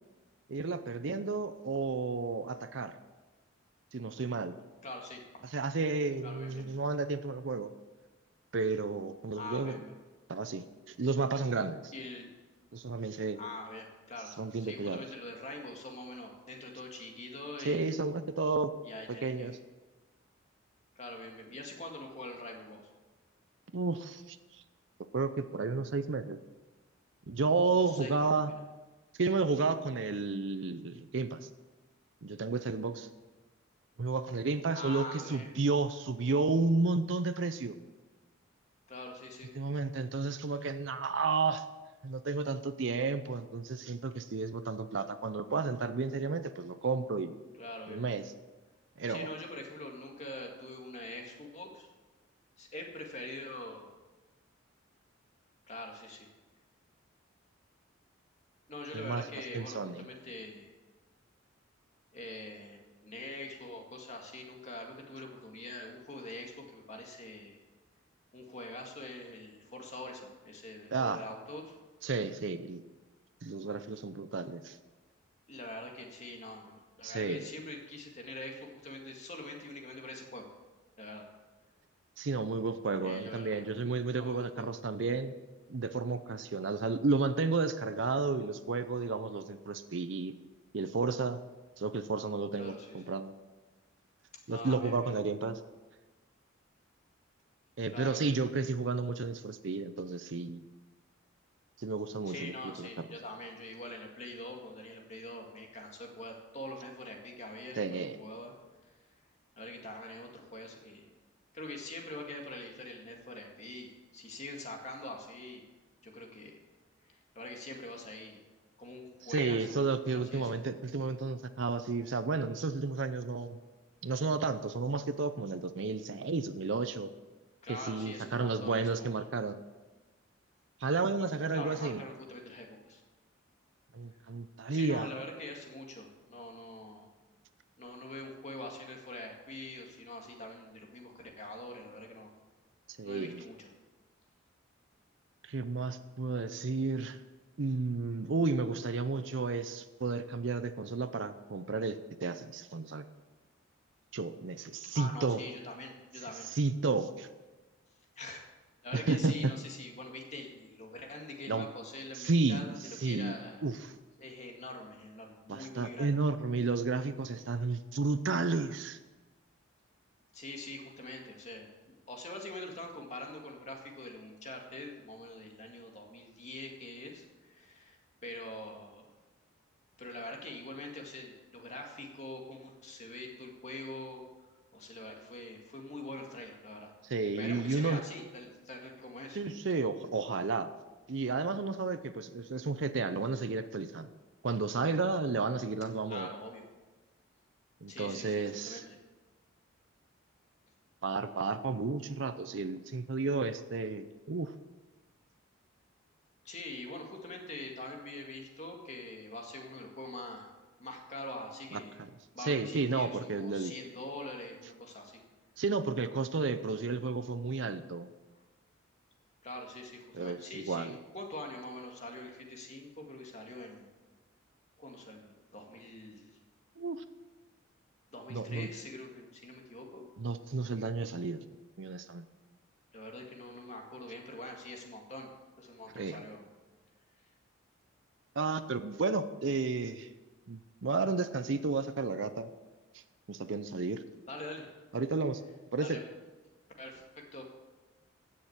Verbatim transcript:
irla perdiendo o atacar, si no estoy mal. Claro, sí. Hace, Claro que hace sí. no anda tiempo en el juego, pero cuando Ah, ok. yo estaba así. Los mapas son grandes, Y el... eso también se, Ah, a ver, claro. son bien Sí, justamente los detallados. de Rainbow son más o menos dentro de todo chiquito Sí, son y, más que y todo ahí tenés pequeños. que... Claro, bien, bien. ¿Y hace cuánto no juega el Rainbow vos? Uf, yo creo que por ahí unos seis meses. Yo Unos seis meses, mira. jugaba, es que yo me lo jugaba con el Game Pass. Yo tengo este Xbox, me jugaba con el Game Pass, solo que Ah, ok. subió, subió un montón de precio Claro, sí, sí. últimamente. Entonces, como que no, no tengo tanto tiempo. Entonces, siento que estoy desbotando plata. Cuando me pueda sentar bien seriamente, pues lo compro y Claro, un bien. mes. Sí, no, yo por Pero, ejemplo nunca tuve una Xbox. He preferido... Claro, sí, sí. No, yo la verdad más, más que, que en bueno, Sony. justamente eh, en Xbox, cosas así, nunca, nunca tuve la oportunidad. Un juego de Xbox que me parece un juegazo es el Forza Horizon, ese el juego de Ah, autos. sí, sí, los gráficos son brutales. La verdad que sí, no, no. La verdad que Sí, siempre quise tener a Xbox justamente, solamente y únicamente para ese juego. La verdad. sí, no, muy buen juego. A Eh, mí la también. Yo soy muy, muy de juegos de verdad. carros también, de forma ocasional. O sea, lo mantengo descargado y los juego, digamos, los Need for Speed y el Forza. Solo que el Forza no lo Claro, tengo sí, sí. comprado. Lo, lo Ah, bien, jugaba con el bien. Game Pass. Eh, pero Claro, sí, yo bien. crecí jugando mucho Need for Speed, entonces sí, sí me gustan mucho Sí, los no, juegos de sí, yo carros. también, yo igual en el Play dos, cuando tenía el Play dos, me cansó de jugar todos los Need for Speed que había, siempre los Sí, jugaba. La verdad que también es otro juego que creo que siempre va a quedar para la historia el Need for Speed. Si siguen sacando así, yo creo que la verdad que siempre va a seguir como un sí, juegazo, solo que por así últimamente, decirlo. últimamente no sacaba así, o sea, bueno, en estos últimos años no, no sonó tanto, sonó más que todo como en el dos mil seis, dos mil ocho, que Claro, sí, sí, hace un sacaron los montón, hace buenos un que montón. marcaron. Ojalá vayan a sacar algo Claro, que marcaron así. justamente las épocas. Me Sí, encantaría. no, la verdad que hace mucho. No, no, no, no veo un juego así en el fuera de despido, sino así también de los mismos creadores, la verdad que no, no he visto Sí. mucho. ¿Qué más puedo decir? Mm, uy, me gustaría mucho es poder cambiar de consola para comprar el G T A seis cuando salga. Yo Ah, no, sí, yo necesito, también, yo también. necesito. La verdad que sí, no sé si, bueno, viste lo grande que es San No, José, la mitad sí, de lo que sí, era, uf, es enorme, es enorme, va a muy, muy estar grande. enorme y los gráficos están brutales. Sí, sí, justamente, o sea, o sea, básicamente lo estaban comparando con los gráficos del Uncharted, más o menos del año dos mil diez que es, pero, pero la verdad que igualmente, o sea, lo gráfico, cómo se ve todo el juego, o sea, la verdad que fue, fue muy bueno el trailer, la verdad. Esperemos Sí, que y se vea uno, así, tal, tal como es. sí, sí, o- ojalá. Y además uno sabe que pues es, es un G T A, lo van a seguir actualizando. Cuando salga, le van a seguir dando Claro, amor. obvio. Sí, sí, sí, Entonces, justamente. va a dar, va a dar para mucho rato. Si el cinco dio este, uff, Sí, y bueno, justamente también he visto que va a ser uno de los juegos más, más caros, así que bacanos. van a Sí, sí, no, existir, son porque el, como cien el- dólares, una cosa así. sí, no, porque el costo de producir el juego fue muy alto. Claro, sí, sí, Pero justamente. Sí, sí. igual. ¿Cuántos años más o menos salió el G T cinco? Creo que salió en... ¿Cuándo salió? dos mil, No, no, dos mil trece, creo que, si no me equivoco. no, no sé el daño de salida, muy honestamente. La verdad es que no, no me acuerdo bien, pero bueno, sí, es un montón. Es un montón que Sí. salió. Ah, pero bueno, eh, voy a dar un descansito, voy a sacar la gata. Me está pidiendo salir. Dale, dale. Ahorita hablamos, Dale. ¿parece? Perfecto.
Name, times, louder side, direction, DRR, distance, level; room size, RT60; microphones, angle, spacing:
voice 1, 0.5-2.9 3.9-4.6 5.5-7.7 8.5-9.8 10.3-11.9 12.7-13.4 14.4-15.0 17.6-18.7 19.2-19.6 23.7-24.4 25.1-26.4 27.3-28.5 29.2-31.5 32.2-33.1 34.0-37.7 39.5-41.6 42.0-47.3 47.9-48.2 49.0-49.3 58.9-59.2 59.5-60.1 70.9-71.2 72.0-72.8 73.4-74.8 77.0-77.4 82.2-85.3 85.7-90.3 90.7-91.4 91.8-93.3 94.5-95.6 97.8-100.6 101.8-102.9 107.8-108.2 119.2-123.6 124.0-127.1 127.7-129.6 130.8-132.0 133.9-135.1 143.0-143.4 145.4-147.2 147.6-153.0 154.1-155.4 156.6-157.3 158.9-159.5 161.5-161.7 162.2-162.6 163.0-163.4 163.6-163.9 165.5-169.0 187.1-188.0 189.3-190.7 191.1-194.1 194.4-196.3 197.8-198.8 201.0-204.5 211.7-212.1 212.4-213.7 215.6-218.1 220.1-220.9 226.8-227.0 228.3-228.7 230.2-231.4 231.8-232.3 236.0-236.2 238.4-240.1 240.5-242.5 243.3-244.0 244.9-245.4 245.7-246.0, right 4 dB, 70° right, 12 dB, 0.6 m, -32 dB
voice 2, 4.8-5.4 6.2-6.7 9.3-9.9 11.9-12.3 13.4-17.9 18.8-19.6 21.0-22.8 27.7-28.3 34.7-35.6 38.9-39.5 47.6-48.1 49.1-51.9 52.6-53.9 55.7-56.3 58.7-60.7 62.1-67.6 68.3-71.8 75.5-80.5 81.0-81.3 83.0-84.7 92.6-93.0 94.3-95.1 97.9-98.5 102.2-108.6 109.6-111.1 111.5-115.6 116.0-116.6 117.1-118.4 118.8-119.7 120.1-120.6 127.6-129.3 131.5-133.0 134.7-137.2 137.8-142.3 143.0-143.7 154.9-156.5 158.2-158.4 158.8-163.7 164.2-166.1 170.3-171.7 172.1-179.1 180.0-184.2 184.7-186.9 187.4-189.4 196.1-196.6 197.9-199.0 206.4-210.5 210.8-212.0 212.3-215.2 219.4-223.9 224.8-226.4 228.1-230.1 232.9-235.3 235.6-236.4 244.3-244.7 245.8-246.1 246.8-247.4, left 1 dB, 35° left, 2 dB, 2.0 m, -44 dB
16.0 x 6.5 x 7.3 m, 1.2 s
head